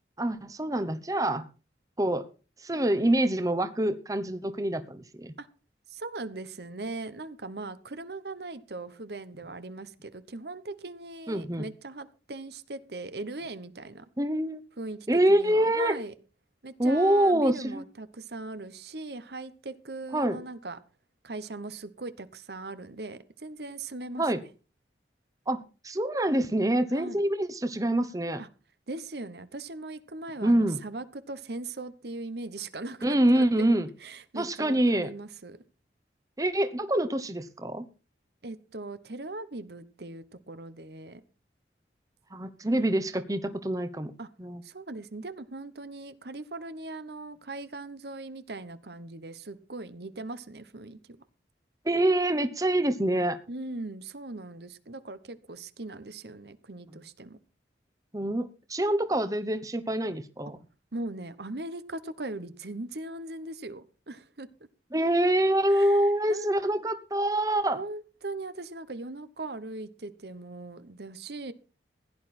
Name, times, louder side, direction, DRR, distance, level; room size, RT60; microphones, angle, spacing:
voice 1, 0.2-1.4 2.0-2.3 2.6-5.3 11.3-11.7 14.2-14.6 15.1-16.0 16.8-17.8 20.1-20.4 24.2-24.4 25.5-28.4 30.4-30.8 33.0-33.9 34.4-35.1 36.4-37.9 42.3-44.1 44.4-44.6 51.8-53.4 58.1-60.6 64.9-67.8, right 1 dB, 20° right, 11 dB, 1.0 m, -26 dB
voice 2, 5.9-14.0 14.8-16.1 16.6-20.8 21.2-24.5 26.9-27.2 28.4-28.5 28.9-33.7 34.0-35.6 38.4-41.2 44.2-44.3 44.6-51.0 53.5-57.4 60.9-64.5 65.7-66.7 67.7-71.5, right 2 dB, 65° right, 14 dB, 1.1 m, -39 dB
16.0 x 11.0 x 4.3 m, 0.34 s
head